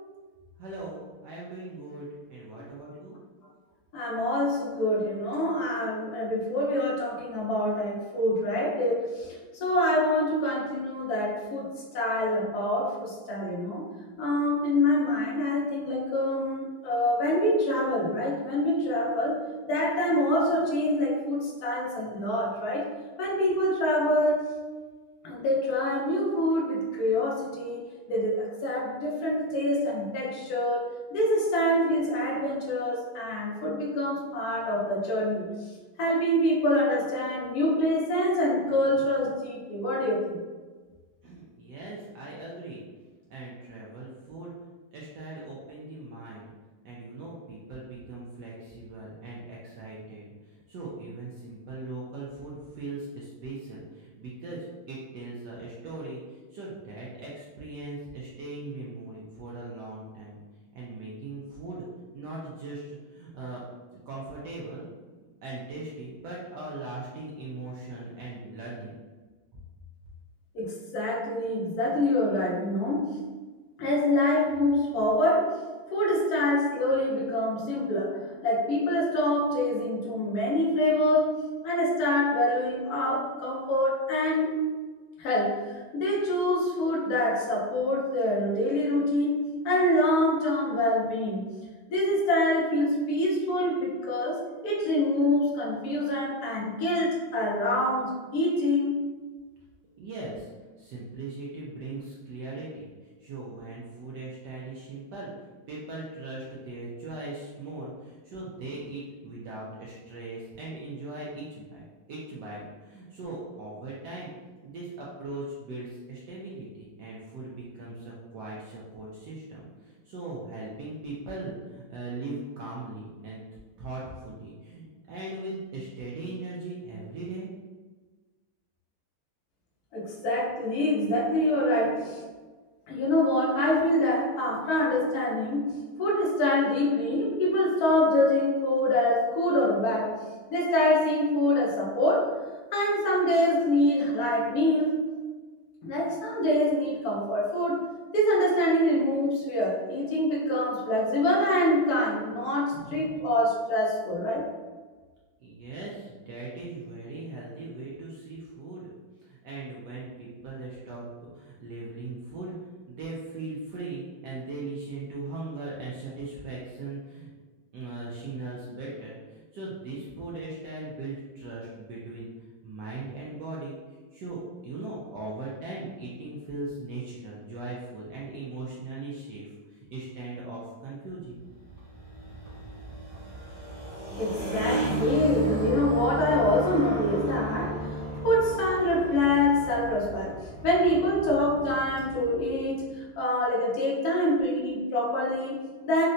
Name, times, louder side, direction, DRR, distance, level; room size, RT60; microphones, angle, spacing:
voice 1, 0.6-3.1 41.2-42.8 43.3-44.5 44.9-46.5 46.8-60.4 60.7-61.8 62.1-63.6 64.1-64.9 65.4-68.9 100.0-100.5 100.8-102.9 103.2-105.3 105.7-111.8 112.1-114.3 114.6-123.4 123.8-127.5 155.4-158.9 159.3-162.6 162.9-167.3 167.7-172.3 172.6-173.8 174.1-181.4, right 2 dB, 80° right, -5 dB, 0.9 m, -39 dB
voice 2, 3.9-13.9 14.2-19.4 19.6-22.9 23.2-24.5 25.2-27.8 28.1-35.4 36.0-40.4 70.5-73.1 73.8-75.6 75.9-81.4 81.6-84.6 85.2-91.5 91.9-99.0 129.9-132.2 132.9-140.2 140.5-142.4 142.7-145.0 145.8-147.9 148.1-154.5 184.2-196.1, left 1 dB, 80° left, -3 dB, 0.8 m, -26 dB
sound 1, 181.3-192.9, right 1 dB, 20° left, 0.4 m, -35 dB
3.8 x 2.1 x 2.6 m, 1.3 s
omnidirectional pair, 2.3 m